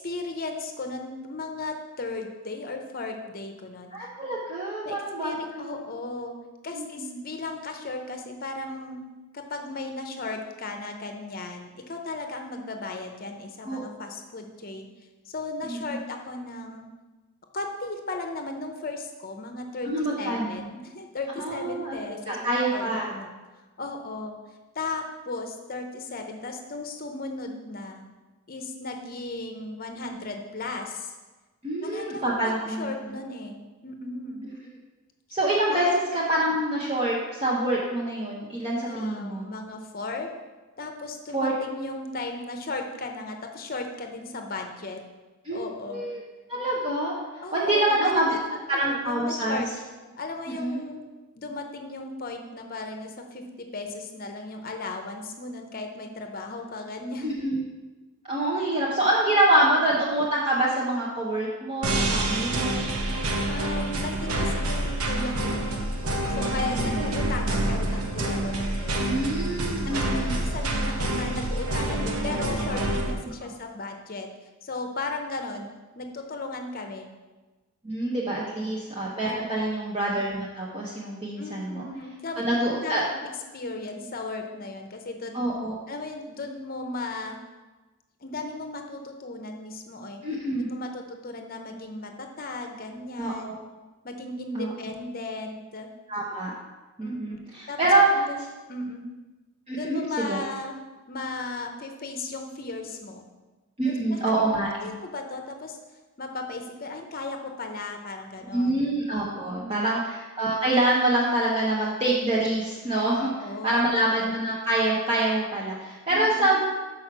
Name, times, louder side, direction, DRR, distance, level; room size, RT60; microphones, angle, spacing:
voice 1, 0.0-3.9 4.8-5.0 5.2-6.4 6.6-9.0 9.3-14.9 15.2-16.9 17.5-23.3 23.8-24.4 24.7-28.0 28.5-31.2 31.8-34.4 35.7-35.9 38.8-40.3 40.8-45.0 45.5-46.1 47.4-48.4 48.7-49.7 50.2-51.0 51.4-57.3 58.6-58.7 59.3-59.8 63.5-65.9 66.3-69.0 70.1-74.3 74.6-77.1 78.3-78.7 79.2-79.7 81.4-83.0 83.5-85.4 85.9-87.4 88.2-90.2 90.6-93.6 94.0-95.9 97.0-97.4 97.7-98.4 98.7-99.0 99.7-100.7 101.1-103.3 103.8-104.5 104.8-105.8 106.2-108.7 109.5-109.9 113.1-113.8 116.1-116.6, left 2 dB, 40° left, 4 dB, 0.7 m, -36 dB
voice 2, 3.9-5.7 6.7-7.2 13.6-13.8 15.9-16.0 19.8-20.6 21.4-22.0 22.3-23.1 31.6-32.8 35.3-35.9 36.1-39.5 41.3-41.5 45.4-45.6 45.9-46.2 46.5-47.2 47.5-48.4 48.7-49.6 50.6-50.8 57.2-57.6 58.2-62.8 66.8-66.9 69.0-70.3 73.4-73.5 77.8-81.8 82.4-83.0 85.3-85.7 90.2-90.7 93.2-93.6 94.5-94.7 96.1-96.5 97.0-98.1 99.7-100.4 103.8-104.9 108.5-113.3 113.6-116.6, right 1 dB, 25° right, -5 dB, 0.9 m, -26 dB
sound 1, 61.8-73.1, right 1 dB, 80° right, 1.0 m, -27 dB
6.3 x 4.8 x 6.0 m, 1.2 s
head